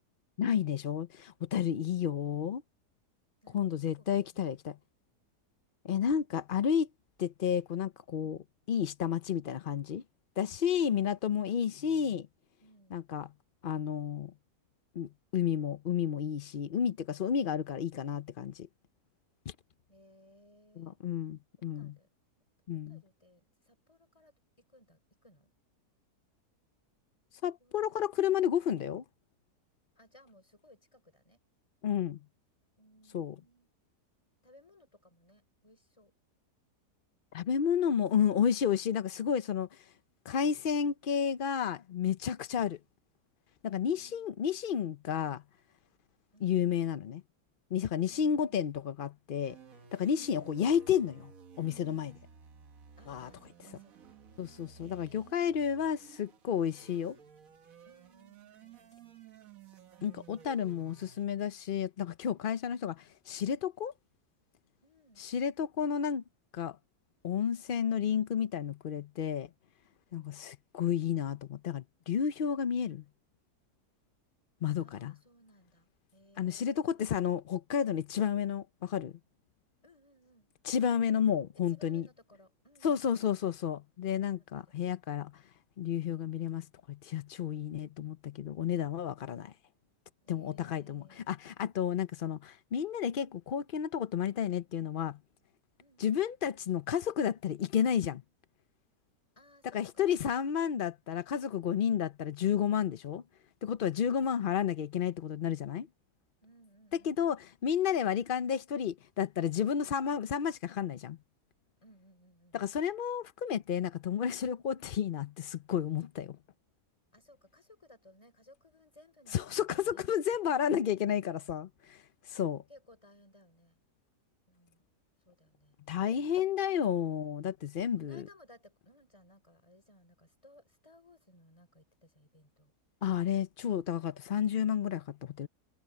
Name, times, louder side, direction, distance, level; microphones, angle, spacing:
voice 1, 0.4-2.6 3.5-4.7 5.8-6.9 7.2-8.4 8.7-10.0 10.4-12.3 12.9-13.3 13.6-14.3 14.9-18.7 19.5-19.6 20.8-22.0 22.7-23.0 27.4-29.0 31.8-32.2 33.1-33.4 37.3-39.9 40.2-42.8 43.6-45.4 46.4-47.2 47.7-49.6 49.9-51.3 51.6-52.2 53.1-53.3 54.4-57.2 60.0-63.9 65.2-66.2 66.5-66.8 67.2-69.5 70.1-73.0 74.6-75.1 76.4-79.1 80.6-82.1 82.8-85.4 85.8-89.5 90.3-95.2 96.0-98.2 99.7-103.2 103.6-105.9 106.9-111.2 112.5-116.4 119.3-122.6 125.9-128.2 133.0-135.5, left 8 dB, 65° left, 0.5 m, -31 dB
voice 2, 3.4-4.6 8.2-8.5 12.6-13.0 19.9-21.0 21.6-22.1 22.4-22.5 22.7-25.5 27.6-28.0 30.0-31.4 32.8-33.7 34.4-36.1 37.4-38.2 43.7-44.7 46.3-46.5 48.0-48.7 50.1-50.4 53.0-54.2 54.8-56.0 57.9-59.3 64.8-65.3 70.1-70.4 74.8-77.1 79.8-80.5 81.7-83.3 84.4-84.6 90.2-91.4 95.8-96.2 99.4-100.1 106.4-107.4 111.8-112.6 117.1-120.1 122.7-123.8 124.5-124.8 125.3-125.8 128.0-132.7, equal, 20° left, 3.9 m, -62 dB
sound 1, 49.4-61.2, right 7 dB, 60° right, 1.7 m, -55 dB
omnidirectional pair, 1.7 m